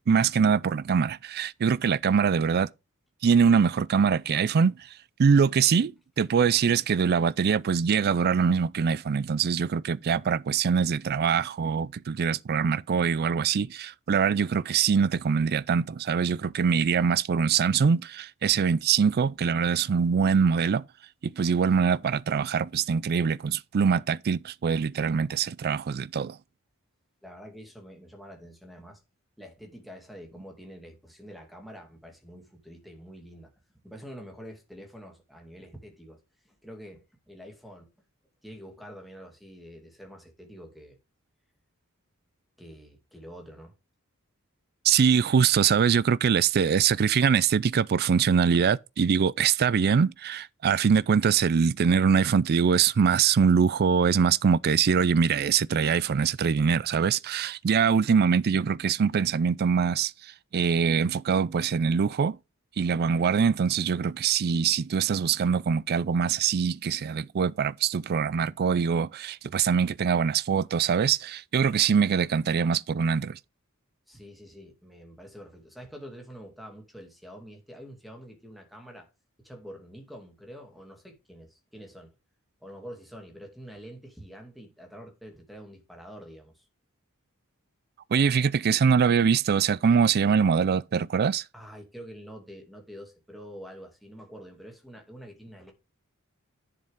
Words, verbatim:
más que nada por la cámara. Yo creo que la cámara de verdad tiene una mejor cámara que iPhone. Lo que sí te puedo decir es que de la batería pues llega a durar lo mismo que un iPhone. Entonces yo creo que ya para cuestiones de trabajo, que tú quieras programar código o algo así, pues la verdad yo creo que sí no te convendría tanto, ¿sabes? Yo creo que me iría más por un Samsung S veinticinco, que la verdad es un buen modelo. Y pues de igual manera para trabajar pues está increíble. Con su pluma táctil pues puedes literalmente hacer trabajos de todo. La verdad que eso me, me llama la atención además. La estética esa de cómo tiene la disposición de la cámara me parece muy futurista y muy linda. Me parece uno de los mejores teléfonos a nivel estéticos. Creo que el iPhone tiene que buscar también algo así de, de ser más estético que, que, que lo otro, ¿no? Sí, justo, ¿sabes? Yo creo que la este- sacrifican estética por funcionalidad y digo, está bien. A fin de cuentas, el tener un iPhone, te digo, es más un lujo, es más como que decir, oye, mira, ese trae iPhone, ese trae dinero, ¿sabes? Ya últimamente yo creo que es un pensamiento más eh, enfocado pues en el lujo y la vanguardia. Entonces yo creo que si, si tú estás buscando como que algo más así que se adecue para pues tú programar código y pues también que tenga buenas fotos, ¿sabes? Yo creo que sí me decantaría más por un Android. Sí, sí, sí, me, me parece perfecto. ¿Sabes qué otro teléfono me gustaba mucho? El Xiaomi este. Hay un Xiaomi que tiene una cámara hecha por Nikon, creo, o no sé quiénes, quiénes son. O no me acuerdo si Sony, pero tiene una lente gigante y atrás te, te trae un disparador, digamos. Oye, fíjate que esa no la había visto, o sea, ¿cómo se llama el modelo? ¿Te recuerdas? Ay, creo que el Note, Note doce Pro o algo así, no me acuerdo bien, pero es una, una que tiene una lente.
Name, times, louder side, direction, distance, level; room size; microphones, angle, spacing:
voice 1, 0.1-2.7 3.2-4.7 5.2-5.9 6.2-20.8 21.2-26.4 44.8-60.1 60.5-62.4 62.8-73.4 88.1-91.4, right 6 dB, 45° right, 0.4 m, -23 dB
voice 2, 27.2-29.0 29.4-33.5 33.8-36.2 36.4-37.9 38.4-41.0 42.6-43.7 74.1-79.1 79.4-82.1 82.6-86.6 91.5-95.7, equal, ahead, 2.4 m, -46 dB
10.5 x 6.7 x 3.6 m
head